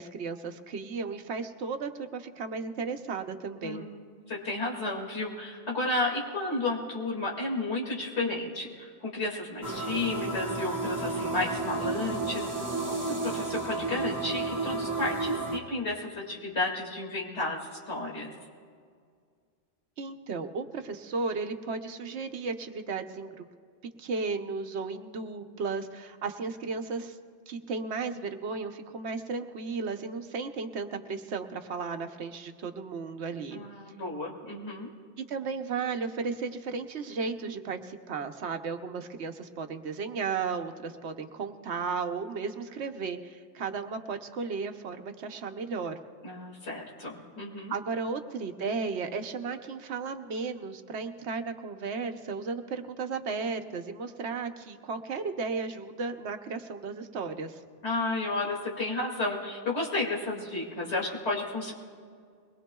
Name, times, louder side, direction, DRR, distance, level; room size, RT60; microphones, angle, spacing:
voice 1, 0.0-3.9 20.0-23.4 24.0-27.2 27.5-33.6 35.3-46.0 47.7-57.6, right 4 dB, 85° right, 7 dB, 1.1 m, -34 dB
voice 2, 3.6-12.5 13.1-18.3 33.5-34.9 46.2-47.7 57.8-61.7, left 2 dB, 85° left, -2 dB, 2.5 m, -32 dB
sound 1, 9.6-15.6, right 3 dB, 15° right, 1.2 m, -32 dB
22.5 x 20.5 x 2.3 m, 2.1 s
omnidirectional pair, 1.1 m